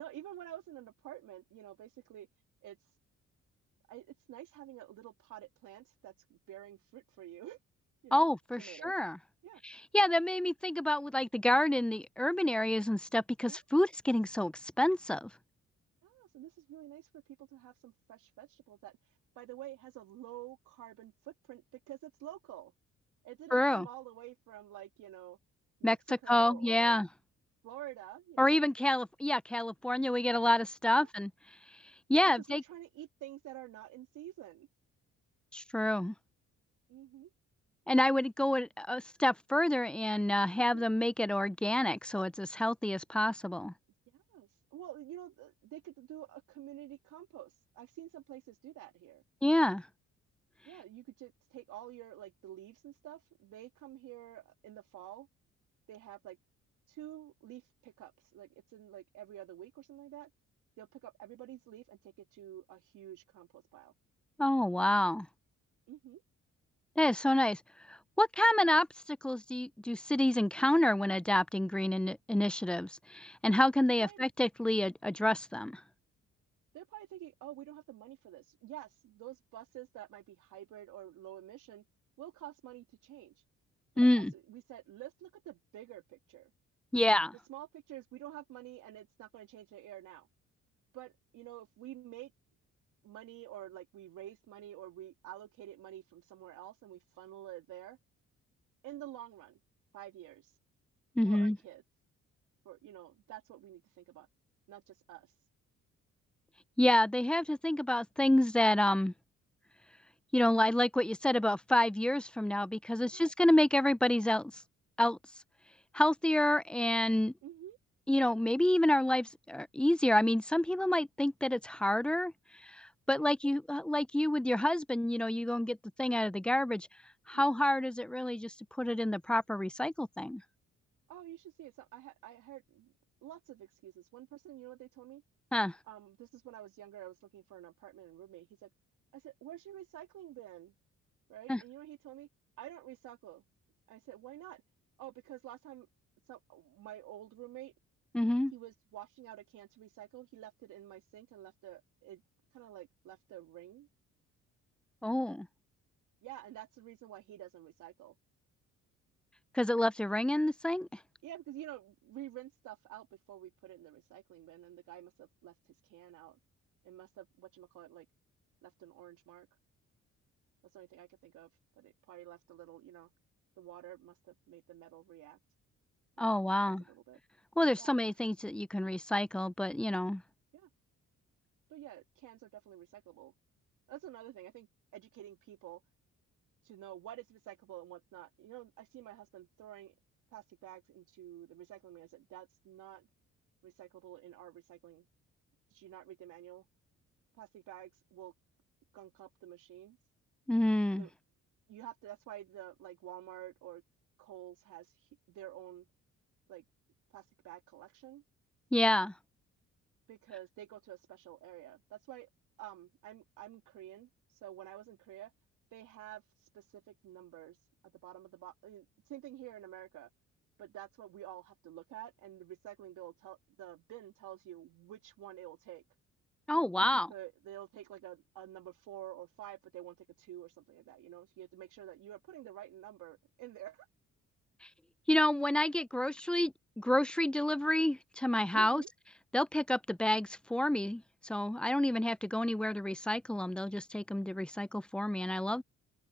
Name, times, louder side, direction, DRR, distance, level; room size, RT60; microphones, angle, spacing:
voice 1, 0.0-2.3 2.6-2.8 3.9-7.6 8.0-8.3 8.6-8.9 9.4-9.6 13.4-13.9 16.0-19.0 19.3-22.7 23.2-25.4 25.8-26.0 26.2-27.0 27.6-28.6 31.0-31.1 32.3-34.7 36.9-37.3 40.7-40.8 44.1-49.2 50.6-55.3 55.9-56.4 56.9-60.3 60.8-63.9 65.9-66.2 74.0-74.3 76.7-81.8 82.2-83.3 84.0-86.5 87.5-90.3 90.9-92.3 93.0-98.0 98.8-99.6 99.9-100.5 101.2-101.8 102.6-104.3 104.7-105.3 113.1-113.3 117.4-117.8 123.2-123.3 127.3-127.5 131.1-132.9 133.2-135.2 135.9-138.7 139.1-140.7 141.3-142.3 142.6-143.4 143.9-144.6 145.0-145.9 146.3-147.7 148.5-152.2 152.5-153.9 156.2-158.1 161.2-165.6 165.9-166.4 166.8-168.1 168.6-169.5 170.7-171.5 171.8-173.1 173.6-175.4 176.2-177.2 177.7-177.9 180.5-180.7 181.7-183.3 183.9-184.7 184.9-185.8 186.6-189.9 190.3-193.1 193.6-195.1 195.7-196.7 197.4-198.3 198.9-200.0 200.9-201.1 201.7-203.8 204.2-204.9 205.3-205.9 206.5-206.6 207.1-208.2 210.1-212.3 212.6-214.1 214.4-215.3 215.7-216.2 216.5-217.6 217.8-220.1 220.6-225.8 227.1-233.9 238.5-238.9, right 13 dB, 85° right, 3.1 m, -49 dB
voice 2, 8.1-9.2 9.6-15.3 23.5-23.9 25.8-26.0 26.3-27.1 28.4-31.3 32.1-32.6 35.5-36.1 37.9-43.7 49.4-49.8 64.4-65.3 67.0-67.6 67.9-75.8 84.0-84.3 86.9-87.3 101.2-101.6 106.8-109.1 110.3-114.6 115.0-115.2 115.9-117.3 118.1-122.3 122.6-126.9 127.3-130.4 135.5-135.8 141.5-141.6 148.1-148.5 155.0-155.5 159.5-160.9 176.2-176.8 177.6-180.2 200.5-201.0 208.7-209.1 226.5-227.1 235.1-238.8 239.3-245.6, left 1 dB, 5° left, 0.5 m, -29 dB
open air
cardioid pair, 90°, 30 cm